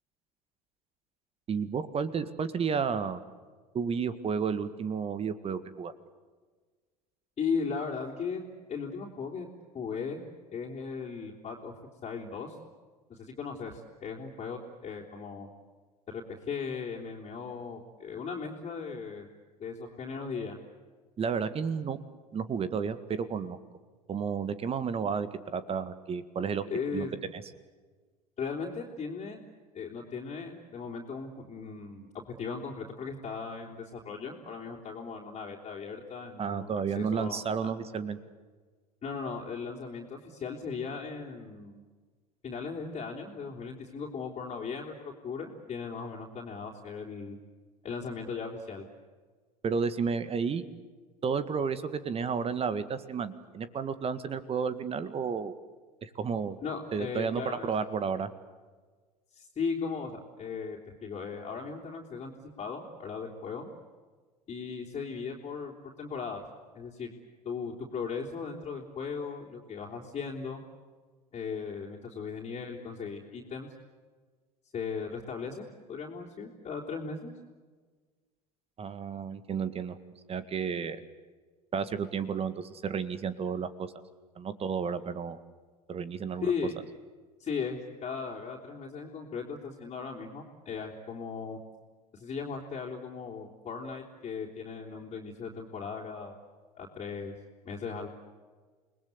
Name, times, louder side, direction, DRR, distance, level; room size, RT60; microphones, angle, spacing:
voice 1, 1.5-3.2 3.7-5.9 21.2-22.0 22.3-23.6 24.1-26.6 26.9-27.1 27.3-27.4 36.4-38.2 49.6-50.6 51.2-55.6 56.0-56.6 56.9-58.3 78.8-80.0 80.3-81.0 81.7-83.9 84.4-85.4 85.9-86.5, right 6 dB, 30° right, 14 dB, 1.9 m, -32 dB
voice 2, 7.4-8.4 8.7-9.5 9.7-10.2 10.5-11.8 12.0-12.6 13.1-15.5 16.1-19.3 19.6-20.6 26.7-27.1 28.4-29.4 29.7-37.7 39.0-41.8 42.4-47.4 47.8-48.9 56.6-57.9 59.3-63.7 64.5-66.4 66.7-67.1 67.4-70.6 71.3-73.7 74.7-77.3 86.4-86.8 87.4-91.6 92.1-96.4 96.8-97.3 97.7-98.1, left 5 dB, 30° left, -3 dB, 3.8 m, -37 dB
29.5 x 20.5 x 8.1 m, 1.4 s
figure-of-eight pair, 75°, 20 cm